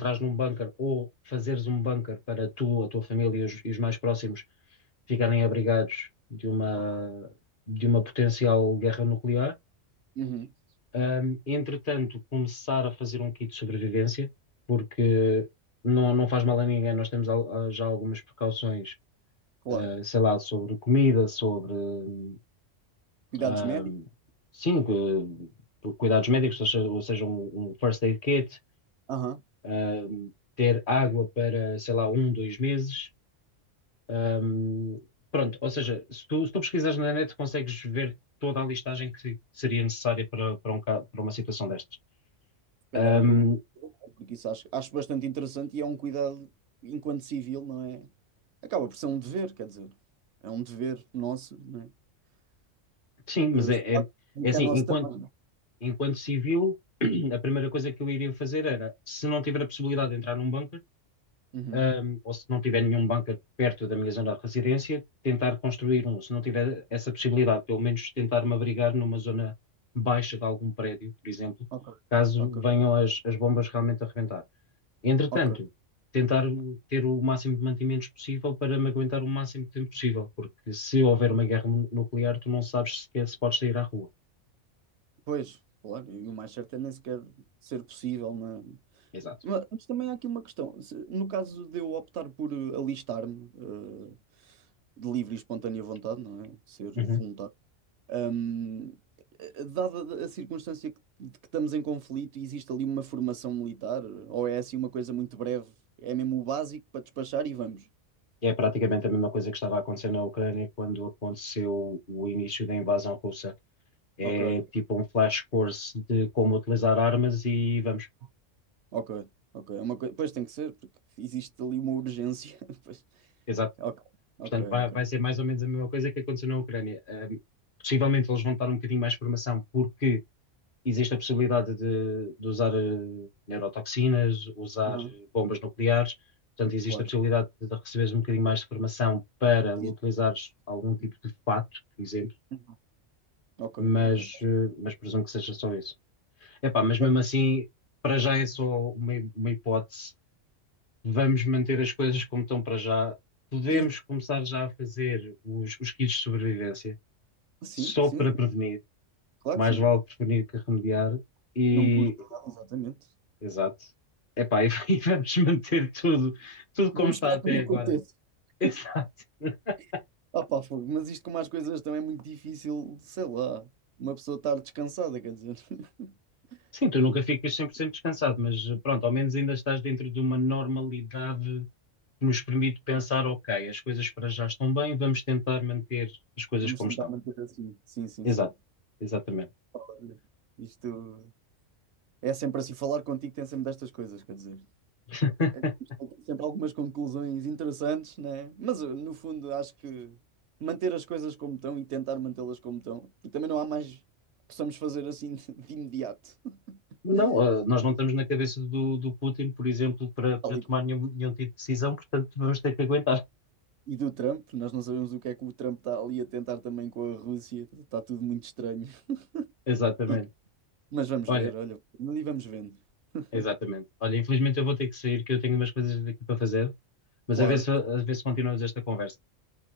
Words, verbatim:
enterrares num bunker ou fazeres um bunker para tu, a tua família e os, e os mais próximos ficarem abrigados de uma, de uma potencial guerra nuclear. Uhum. Um, entretanto, começar a fazer um kit de sobrevivência, porque não, não faz mal a ninguém, nós temos já algumas precauções, claro. uh, sei lá, sobre comida, sobre... Cuidados uh, médicos? Sim, uh, cuidados médicos, ou seja, ou seja um, um first aid kit, uhum. uh, ter água para, sei lá, um, dois meses. Um, pronto, ou seja, se tu, se tu pesquisares na net, consegues ver toda a listagem que seria necessária para, para, um, para uma situação destas. Um, Porque isso acho, acho bastante interessante e é um cuidado enquanto civil, não é? Acaba por ser um dever, quer dizer, é um dever nosso, não é? Sim, mas é, é, é assim, enquanto, enquanto civil, a primeira coisa que eu iria fazer era, se não tiver a possibilidade de entrar num bunker, uhum. um, ou se não tiver nenhum bunker perto da minha zona de residência, tentar construir um. Se não tiver essa possibilidade, pelo menos tentar me abrigar numa zona baixa de algum prédio, por exemplo, okay. caso okay. venham as, as bombas realmente a arrebentar. Entretanto, okay. tentar ter o máximo de mantimentos possível para me aguentar o máximo de tempo possível, porque se houver uma guerra nuclear, tu não sabes sequer se podes sair à rua. Pois, claro, e o mais certo é nem sequer ser possível, não é? Exato. Mas, mas também há aqui uma questão. No caso de eu optar por uh, alistar-me uh, de livre e espontânea vontade, não é? Ser uhum. voluntário. Um, dada a circunstância que, de que estamos em conflito, existe ali uma formação militar? Ou é assim uma coisa muito breve? É mesmo o básico para despachar e vamos? É praticamente a mesma coisa que estava a acontecer na Ucrânia quando aconteceu o início da invasão russa. É okay. tipo um flash course de como utilizar armas e vamos. Ok, ok. É uma coisa... Pois tem que ser, porque existe ali uma urgência. Exato. Okay. Portanto, okay, vai, okay. vai ser mais ou menos a mesma coisa que aconteceu na Ucrânia. Um, possivelmente eles vão dar um bocadinho mais de formação porque existe a possibilidade de, de usar uh, neurotoxinas, usar uhum. bombas nucleares. Portanto, existe claro. a possibilidade de receberes um bocadinho mais de formação para Sim. utilizares algum tipo de fato, por exemplo. Uhum. Okay. Mas, uh, mas presumo que seja só isso. Epá, mas mesmo assim... Para já é só uma, uma hipótese. Vamos manter as coisas como estão para já. Podemos começar já a fazer os, os kits de sobrevivência. Sim, só sim. para prevenir. Claro Mais sim. vale prevenir que remediar. E... Não, exatamente. Exato. Epá, e, e vamos manter tudo, tudo como vamos está até agora. Acontece. Exato. Ah, pá, fogo. Mas isto com as coisas também é muito difícil, sei lá, uma pessoa estar descansada, quer dizer... Sim, tu nunca ficas cem por cento descansado, mas pronto, ao menos ainda estás dentro de uma normalidade que nos permite pensar, ok, as coisas para já estão bem, vamos tentar manter as coisas vamos como estão. Manter assim. Sim, sim. Exato, exatamente. Isto é sempre assim, falar contigo tem sempre destas coisas, quer dizer. É sempre algumas conclusões interessantes, né? Mas no fundo acho que manter as coisas como estão e tentar mantê-las como estão, porque também não há mais... possamos fazer assim de imediato. Não, uh, nós não estamos na cabeça do, do Putin, por exemplo, para, para tomar nenhum, nenhum tipo de decisão, portanto vamos ter que aguentar. E do Trump, nós não sabemos o que é que o Trump está ali a tentar também com a Rússia, está tudo muito estranho. Exatamente. Mas vamos olha, ver, olha, ali vamos vendo. Exatamente. Olha, infelizmente eu vou ter que sair, que eu tenho umas coisas aqui para fazer, mas claro. a, ver se, a ver se continuamos esta conversa.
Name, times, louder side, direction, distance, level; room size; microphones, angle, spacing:
voice 1, 0.0-4.4 5.1-7.3 7.7-9.5 10.9-14.3 14.7-15.5 15.8-18.9 19.7-22.4 23.4-24.0 24.5-25.5 25.8-28.6 29.6-30.3 30.6-33.1 34.1-35.0 35.3-38.1 38.4-41.8 42.9-43.6 53.3-54.0 54.4-55.1 55.8-56.7 57.0-60.7 61.7-69.5 69.9-71.5 72.1-74.4 75.0-75.7 76.1-84.1 89.1-89.3 97.0-97.2 108.4-113.5 114.2-118.1 123.5-123.7 124.5-127.4 127.8-130.2 130.8-136.1 136.6-141.1 141.5-141.6 142.0-142.3 143.8-145.9 146.4-147.6 148.0-150.1 151.0-153.1 153.5-156.9 157.8-158.8 159.6-161.2 161.6-162.1 163.4-163.7 164.4-167.9 168.6-169.0 169.4-170.0 176.7-181.7 182.2-186.1 186.4-187.1 188.2-188.5 189.0-189.5 195.1-195.7 207.0-213.2 219.7-220.3 221.3-221.5 223.3-226.7 227.3-229.1, left 4 dB, 50° left, 1.0 m, -27 dB
voice 2, 10.2-10.5 19.6-19.9 23.3-23.9 29.1-29.4 42.9-43.4 44.0-46.5 46.8-48.1 48.7-49.9 50.4-51.9 53.5-53.7 54.4-55.3 61.5-61.8 71.7-72.0 72.4-72.5 75.5-75.6 85.3-85.6 85.8-87.3 87.6-88.8 89.4-94.2 94.5-94.6 95.0-97.5 98.1-99.0 99.4-100.9 101.2-105.7 106.0-107.8 114.2-114.6 118.9-119.3 119.5-120.7 121.2-123.0 123.8-123.9 124.4-125.0 134.8-135.1 136.9-137.1 139.8-139.9 141.0-141.1 143.6-144.3 153.7-153.9 157.6-158.3 159.4-159.8 161.7-163.0 166.9-168.1 168.6-168.7 170.3-173.7 174.0-176.2 186.6-188.5 189.7-190.2 190.6-191.3 192.2-194.7 195.5-195.6 196.3-200.1 200.6-204.0 204.5-206.8 207.2-207.4 210.4-210.6 213.9-219.5 220.1-220.2 220.9-222.8 223.1-223.4 227.3-227.6, right 8 dB, 70° right, 0.8 m, -33 dB
3.9 x 2.3 x 2.9 m
omnidirectional pair, 1.3 m